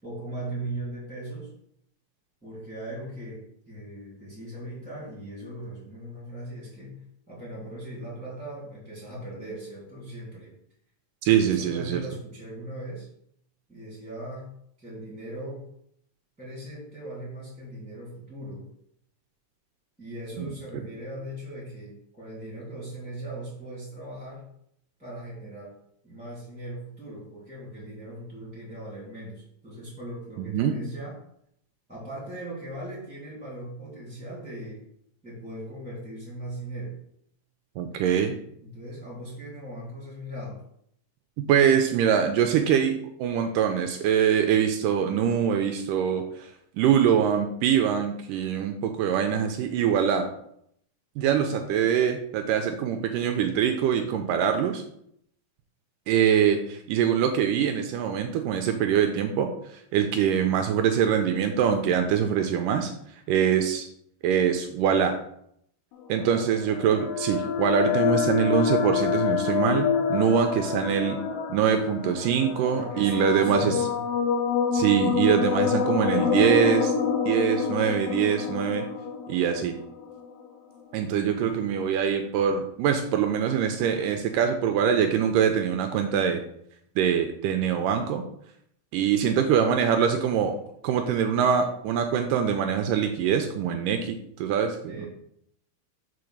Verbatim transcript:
poco más de un millón de pesos, porque hay algo que, que decís ahorita, y eso lo resumo en una frase, es que apenas vos recibís la plata, empiezas a perder, ¿cierto? Siempre. Sí, sí, Esa sí, eso es frase la cierto. escuché alguna vez y decía que el dinero presente vale más que el dinero futuro. Y eso se refiere al hecho de que con el dinero que vos tenés ya, vos podés trabajar para generar más dinero futuro. ¿Por qué? Porque el dinero futuro tiende a valer menos. Entonces, con lo, lo que Ujú. tenés ya, aparte de lo que vale, tiene el valor potencial de, de poder convertirse en más dinero. Ok. Entonces, ¿a vos qué neobancos has mirado? Pues mira, yo sé que hay un montones. Eh, he visto Nu, he visto Lulobank, Pibank y un poco de vainas así. Y voilà. Ya los traté de, traté de hacer como un pequeño filtrico y compararlos. Eh, y según lo que vi en ese momento, como en ese periodo de tiempo, el que más ofrece rendimiento, aunque antes ofreció más, es, es Ualá. Entonces yo creo, sí, Ualá ahorita mismo está en el once por ciento si no estoy mal, Nubank que está en el nueve punto cinco y las demás es, sí, y las demás están como en el diez diez nueve diez nueve y así. Entonces yo creo que me voy a ir por, pues por lo menos en este, en este caso por Guara, ya que nunca había tenido una cuenta de, de, de neobanco. Y siento que voy a manejarlo así como, como tener una, una cuenta donde manejas esa liquidez, como en Nequi, tú sabes. Sí.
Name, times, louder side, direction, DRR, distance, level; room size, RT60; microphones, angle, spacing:
voice 1, 0.0-1.5 2.4-10.6 11.3-13.1 13.7-14.5 14.8-15.6 16.4-18.7 20.0-24.5 25.0-25.8 26.0-31.2 31.9-34.8 35.2-37.0 38.6-40.6 51.4-51.7 66.1-66.5 68.0-68.2 72.5-74.0 81.0-81.5 89.0-89.4 94.8-95.1, right 1 dB, 5° right, -6 dB, 2.0 m, -39 dB
voice 2, 11.2-12.0 20.4-20.5 30.4-30.8 37.8-38.3 41.4-46.5 46.8-50.3 51.2-54.8 56.1-62.9 63.3-63.9 64.2-65.2 66.1-71.2 71.5-73.7 74.7-76.9 77.3-78.9 79.3-79.8 80.9-86.4 87.0-88.2 88.9-90.6 90.8-95.1, right 8 dB, 80° right, 6 dB, 2.1 m, -24 dB
sound 1, 66.2-80.3, left 6 dB, 80° left, 2.5 m, -27 dB
5.7 x 4.5 x 6.4 m, 0.71 s
omnidirectional pair, 4.1 m